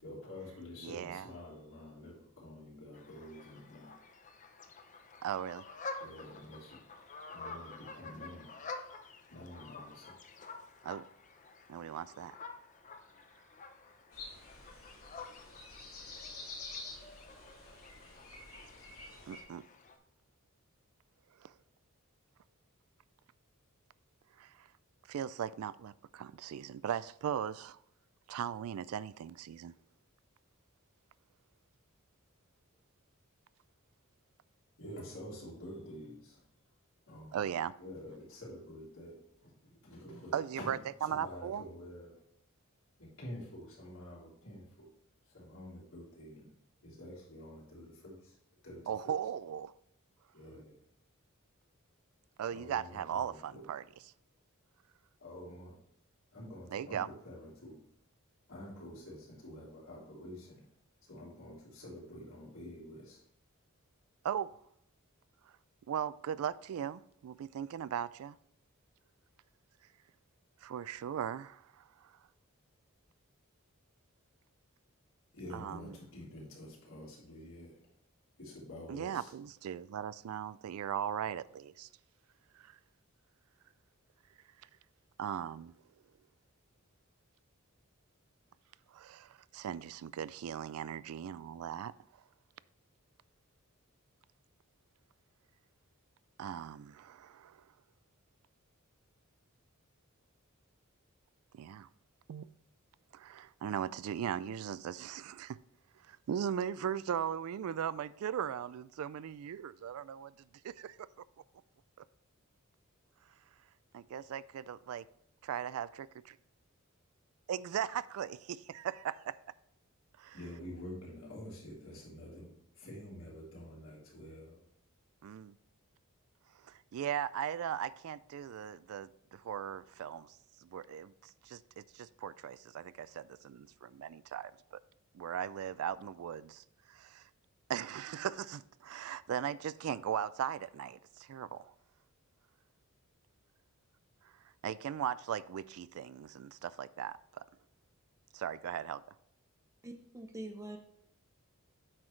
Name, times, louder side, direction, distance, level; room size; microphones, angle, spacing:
voice 1, 0.0-3.9 6.0-6.8 7.3-8.5 9.3-10.2 34.8-36.4 37.1-37.4 37.8-40.8 41.0-42.2 43.0-44.9 45.3-46.5 46.8-48.4 48.6-49.1 50.3-50.7 52.5-53.7 55.2-55.8 56.3-57.8 58.5-60.6 61.0-63.2 75.3-77.9 78.4-79.3 120.3-122.5 122.7-124.6, left 1 dB, 65° left, 3.3 m, -48 dB
voice 2, 0.8-1.3 5.2-5.7 10.8-11.1 11.7-12.4 19.3-19.6 21.4-21.5 24.4-24.7 25.1-27.8 28.3-29.7 37.3-37.8 40.3-41.6 48.9-49.7 52.4-53.8 56.7-57.1 64.2-64.6 65.9-68.4 70.6-72.2 75.5-76.0 78.9-81.9 82.5-82.8 85.2-85.7 88.9-91.9 96.4-97.6 101.5-101.9 102.3-102.5 103.1-105.6 106.0-110.3 110.6-111.2 113.9-115.1 115.5-115.9 117.5-119.4 120.2-120.4 125.2-125.5 126.6-134.8 135.1-137.3 137.7-141.7 144.6-147.4 148.3-149.0, right 9 dB, 80° right, 0.3 m, -38 dB
sound 1, 2.9-20.0, left 3 dB, 35° left, 0.7 m, -49 dB
sound 2, 14.1-19.4, left 3 dB, 85° left, 2.5 m, -48 dB
voice 3, 149.8-150.8, right 1 dB, 15° right, 0.6 m, -44 dB
8.7 x 6.1 x 3.2 m
head